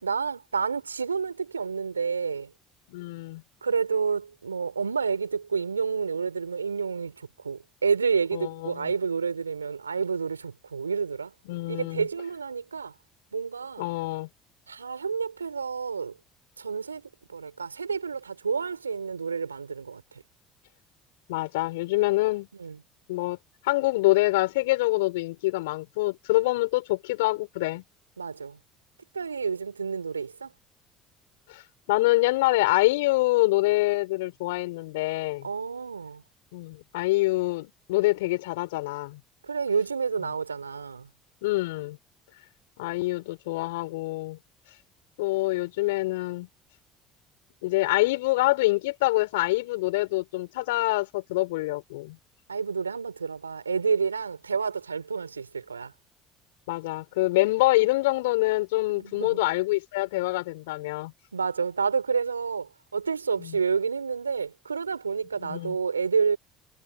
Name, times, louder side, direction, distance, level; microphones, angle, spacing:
voice 1, 0.0-2.5 3.6-11.3 11.7-12.9 13.3-13.9 14.7-16.1 16.6-17.0 17.3-20.0 22.6-22.8 28.2-28.6 29.1-30.5 35.4-36.2 39.5-41.1 52.5-55.9 58.9-59.4 61.3-66.4, right 5 dB, 90° right, 4.5 m, -29 dB
voice 2, 2.9-3.4 8.3-8.9 11.5-12.1 13.8-14.3 21.3-22.5 23.1-23.4 23.6-27.8 31.5-31.6 31.9-35.5 36.5-39.2 41.4-42.0 42.8-44.4 45.2-46.5 47.6-52.2 56.7-61.1 63.4-63.6 65.4-65.8, left 20 dB, 75° left, 7.4 m, -25 dB
figure-of-eight pair, 60°, 0 cm